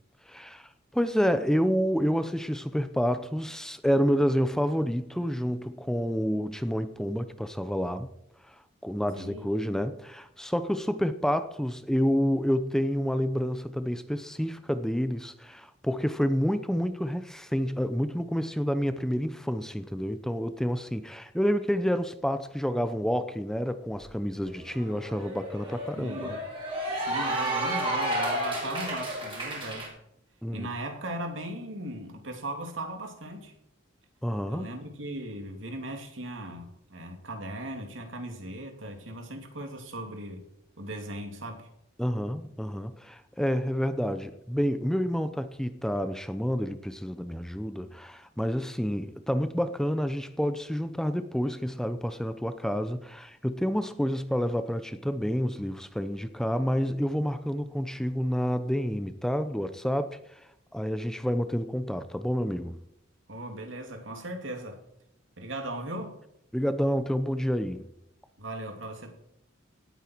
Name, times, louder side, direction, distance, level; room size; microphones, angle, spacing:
voice 1, 0.3-8.1 8.5-8.6 8.8-26.4 30.4-30.7 34.2-34.7 42.0-60.4 60.7-62.8 66.5-67.8, equal, 5° left, 0.7 m, -29 dB
voice 2, 9.1-9.5 26.0-26.4 27.0-29.9 30.5-33.5 34.5-40.4 40.8-41.7 63.3-64.8 65.4-66.2 68.4-69.1, right 1 dB, 75° right, 2.7 m, -38 dB
Cheering / Applause, 24.4-29.9, right 1 dB, 25° right, 5.9 m, -32 dB
18.0 x 9.0 x 4.6 m
head